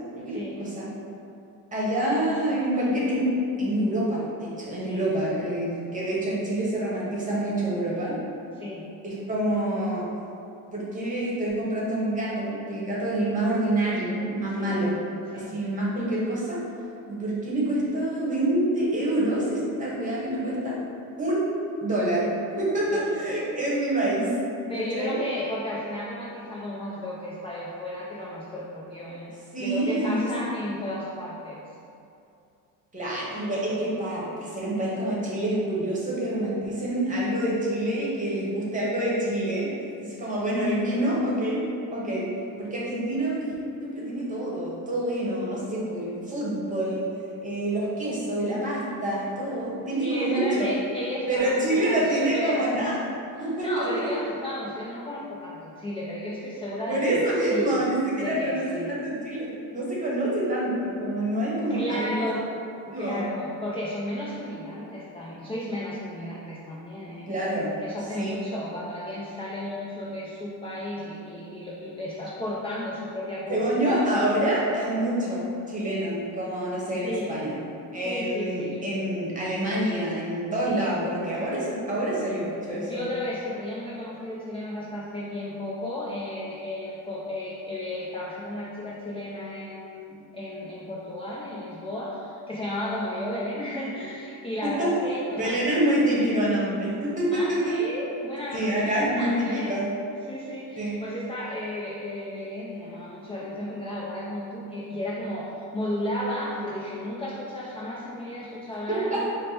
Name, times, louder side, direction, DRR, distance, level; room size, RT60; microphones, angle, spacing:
voice 1, 0.1-0.9 1.7-3.2 3.6-8.1 9.0-10.1 10.7-14.9 15.3-16.6 17.1-20.7 21.2-21.5 21.8-22.3 22.6-24.3 24.7-25.2 29.5-30.3 32.9-39.7 40.0-41.6 41.9-42.3 42.6-43.5 43.8-47.0 47.4-50.7 51.3-53.1 53.4-54.1 56.9-62.3 62.9-63.3 67.3-67.7 68.1-68.3 73.5-77.6 77.9-83.0 94.6-94.9 95.4-97.8 98.5-99.8 100.8-101.0 108.9-109.2, right 1 dB, 20° right, -6 dB, 1.2 m, -27 dB
voice 2, 8.5-8.8 14.6-14.8 15.3-15.6 22.9-23.3 24.7-31.6 50.0-52.6 53.6-57.0 57.5-57.8 58.2-58.9 61.7-62.4 62.9-67.4 67.8-74.0 77.0-77.3 77.9-78.9 82.7-95.6 97.3-99.8 100.3-109.2, left 1 dB, 15° left, -5 dB, 0.4 m, -33 dB
4.6 x 2.2 x 4.1 m, 2.6 s
cardioid pair, 115°, 39 cm